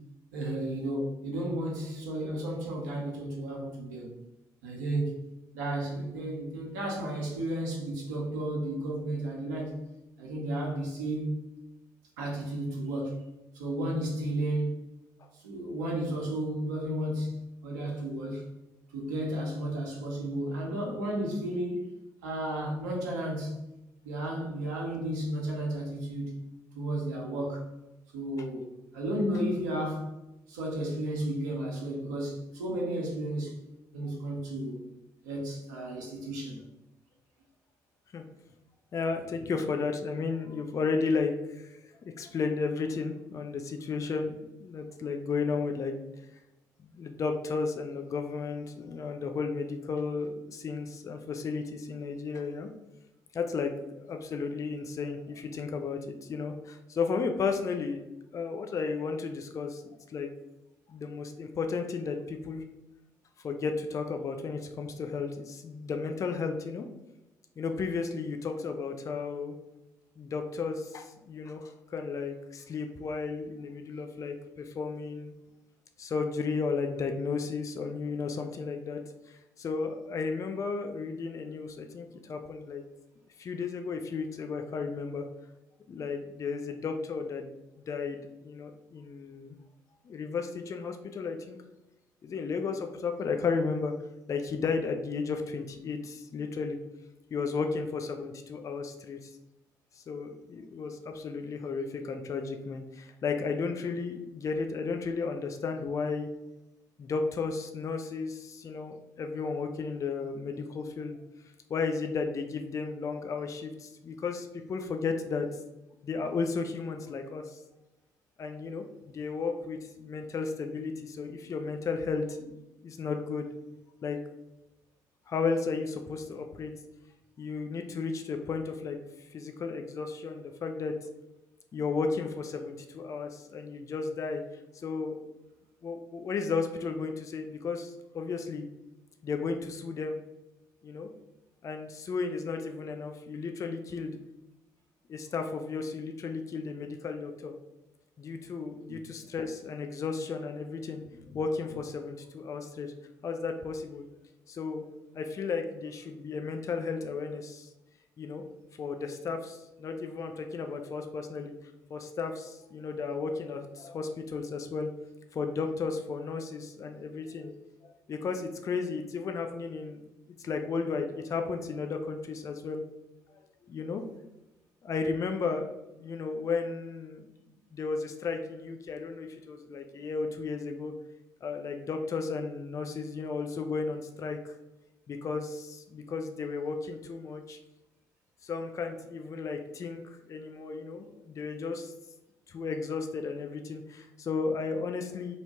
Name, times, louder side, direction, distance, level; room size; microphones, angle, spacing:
voice 1, 0.3-4.2 4.6-5.2 5.5-9.8 10.2-11.4 12.2-13.3 13.5-14.8 15.3-18.5 18.9-21.9 22.2-23.6 24.0-26.4 26.8-27.6 28.1-28.7 28.9-30.1 30.5-33.6 33.9-34.8 35.2-36.7 148.9-149.0, right 1 dB, 80° right, 0.6 m, -33 dB
voice 2, 38.9-46.0 46.8-52.7 53.3-58.0 58.3-60.3 60.9-62.6 63.4-66.9 67.6-69.5 70.2-75.3 76.0-79.0 79.3-82.8 83.4-85.2 85.9-87.5 87.8-89.6 90.0-91.6 92.2-93.9 94.3-96.8 97.3-99.3 100.0-106.3 107.0-111.2 111.7-115.5 116.0-117.6 118.4-122.5 122.8-123.5 124.0-124.2 125.3-126.7 127.4-129.0 129.3-130.9 131.7-134.4 134.7-135.2 135.8-138.6 139.2-140.2 140.8-141.1 141.6-144.2 145.1-147.5 148.2-152.9 153.2-154.0 154.5-154.8 155.1-157.7 158.2-158.4 158.8-161.5 161.9-164.9 165.3-167.7 168.1-170.0 170.4-172.8 173.3-174.0 174.8-175.7 176.0-177.3 177.7-180.9 181.4-184.5 185.1-187.6 188.4-191.9 192.5-195.4, left 4 dB, 35° left, 0.3 m, -34 dB
2.7 x 2.1 x 2.9 m
figure-of-eight pair, 45°, 9 cm